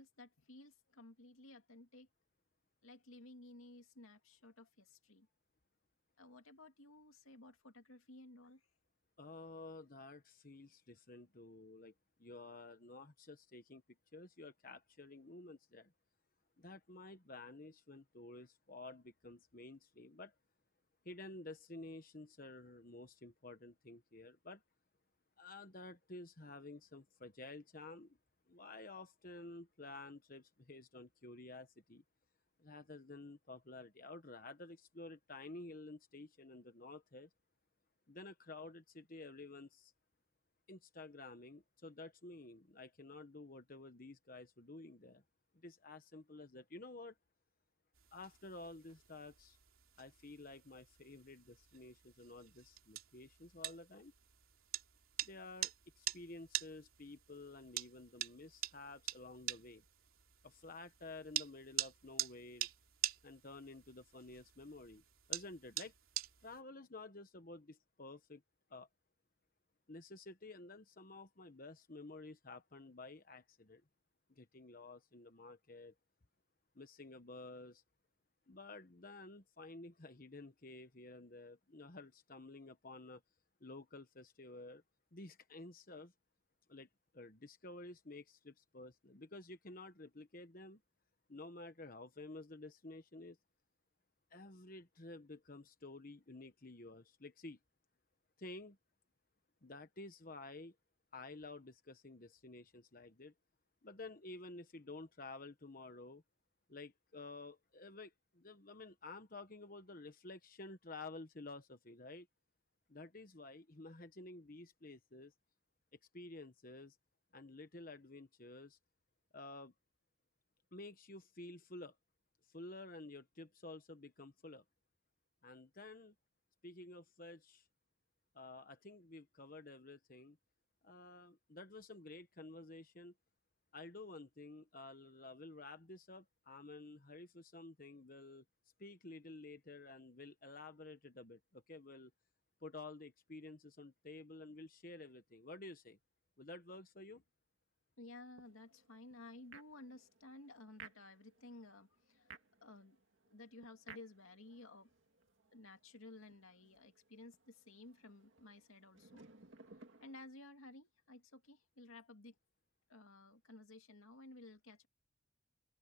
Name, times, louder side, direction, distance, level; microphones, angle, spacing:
voice 1, 0.0-2.1 2.8-5.3 6.2-8.6 148.0-152.3 152.6-153.0 153.3-154.9 155.5-159.3 160.0-162.4 162.9-164.9, left 2 dB, 85° left, 2.5 m, -56 dB
voice 2, 9.2-11.9 12.2-13.8 14.1-15.9 16.6-20.3 21.0-24.6 25.4-28.2 28.5-32.0 32.6-37.3 38.1-39.9 40.7-45.2 45.5-47.1 48.1-49.6 50.0-54.1 55.2-59.8 60.4-62.7 63.2-65.0 65.3-65.9 66.4-68.4 68.7-68.9 69.9-73.8 74.3-75.9 76.7-77.8 78.5-83.2 83.6-84.8 85.1-86.1 86.7-86.9 87.1-90.8 91.3-93.4 94.3-97.6 98.4-98.8 99.6-100.7 101.1-103.3 103.8-106.2 106.7-112.3 112.9-115.3 116.1-117.0 117.3-118.8 119.3-119.7 120.7-122.0 122.5-124.6 125.4-126.1 126.6-127.7 128.3-130.4 130.8-133.1 133.7-138.4 138.8-142.1 142.6-146.0 146.4-147.2, left 2 dB, 40° left, 1.2 m, -52 dB
sound 1, 47.9-66.6, right 12 dB, 80° right, 3.2 m, -46 dB
sound 2, 148.4-160.3, right 4 dB, 65° right, 2.1 m, -62 dB
head